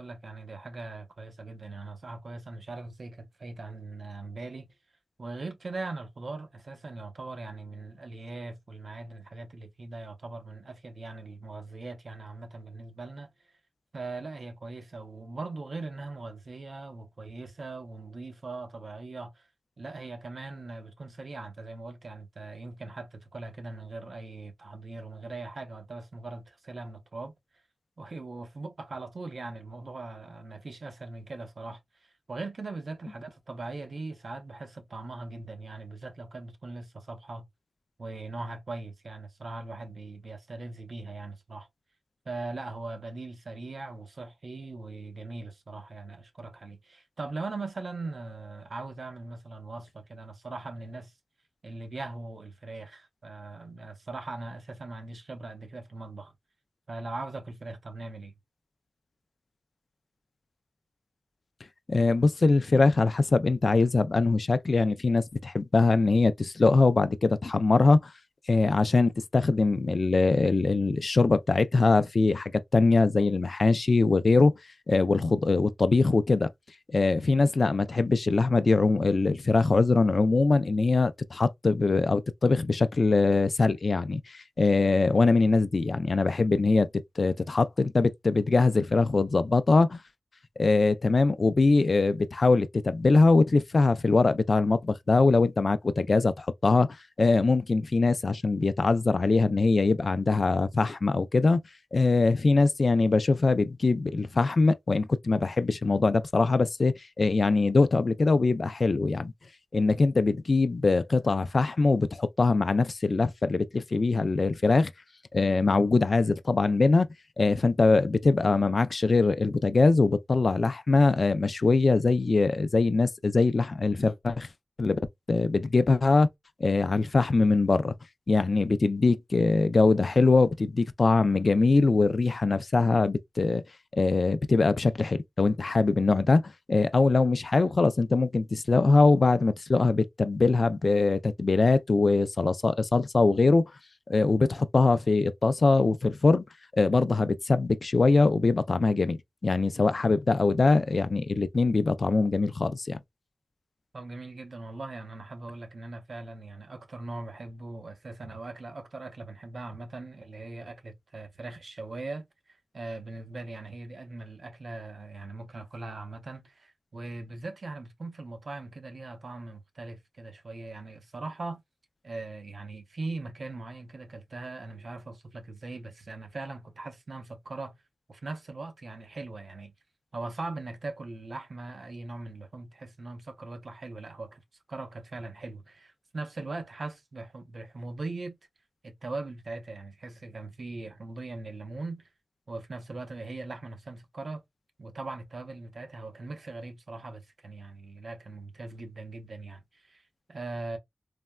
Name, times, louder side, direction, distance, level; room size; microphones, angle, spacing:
voice 1, 0.0-4.7 5.2-13.3 13.9-19.4 19.8-27.3 28.0-37.5 38.0-41.7 42.3-51.1 51.6-56.3 56.9-58.3 153.9-171.6 172.0-177.7 178.1-179.7 180.1-184.4 184.7-188.4 188.8-192.1 192.5-194.4 194.8-200.8, right 3 dB, 75° right, 0.6 m, -40 dB
voice 2, 61.9-68.0 68.5-74.5 74.9-76.5 76.9-86.9 87.2-90.0 90.6-96.9 97.2-101.6 101.9-109.3 109.7-114.9 115.3-117.1 117.4-124.5 124.8-125.0 125.3-126.3 126.6-127.9 128.3-133.6 133.9-136.4 136.7-143.6 144.1-146.4 146.7-149.2 149.4-153.0, left 3 dB, 65° left, 0.3 m, -23 dB
3.3 x 2.1 x 2.2 m
cardioid pair, 45°, 0 cm